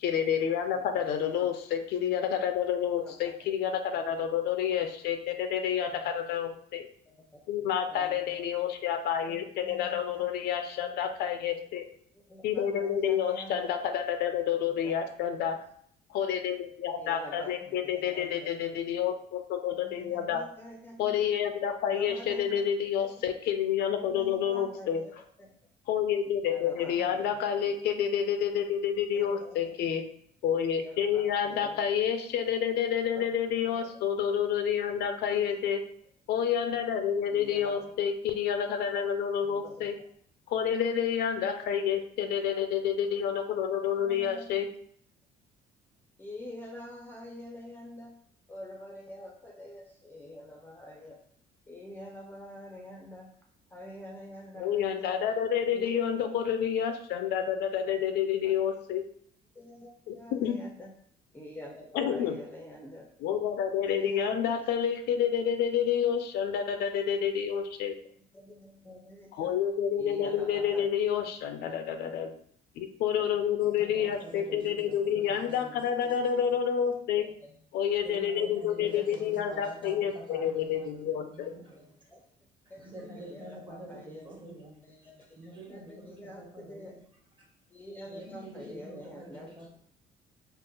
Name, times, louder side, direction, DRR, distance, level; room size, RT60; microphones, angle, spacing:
voice 1, 0.0-6.9 7.5-11.8 12.4-15.6 16.1-20.4 21.0-25.0 25.9-30.0 30.4-35.8 36.3-39.9 40.5-44.7 54.6-59.0 60.1-60.6 61.9-62.3 63.2-68.0 69.4-72.3 72.8-77.3 77.7-81.5, left 8 dB, 75° left, 7 dB, 0.5 m, -29 dB
voice 2, 0.7-1.5 3.0-3.5 4.8-4.9 5.9-6.0 7.1-8.4 9.3-10.3 12.1-13.7 14.5-14.9 17.0-18.8 19.7-21.1 21.8-22.6 23.0-23.1 24.0-25.1 25.4-25.5 26.4-27.4 27.7-27.8 29.1-29.7 30.8-31.9 33.1-33.2 33.6-33.9 35.3-35.6 37.3-37.9 39.4-39.9 42.2-42.6 44.0-44.5 46.2-48.1 48.5-51.2 51.7-53.3 53.7-55.3 55.7-56.2 57.9-58.0 58.4-58.5 59.5-60.9 61.3-63.1 63.8-64.7 68.3-69.6 70.0-70.9 73.8-74.2 77.2-77.6 78.4-78.5 78.8-79.1 81.8-82.2 82.7-84.3 84.8-85.4 85.7-86.9 87.7-89.5, left 1 dB, 10° left, 0 dB, 0.5 m, -47 dB
voice 3, 73.9-76.9 78.0-81.9 82.6-84.7 85.0-85.1 85.4-87.0 87.4-87.5 88.1-89.7, right 1 dB, 30° right, -1 dB, 1.2 m, -47 dB
3.7 x 2.0 x 3.7 m, 0.64 s
cardioid pair, 110°, 17 cm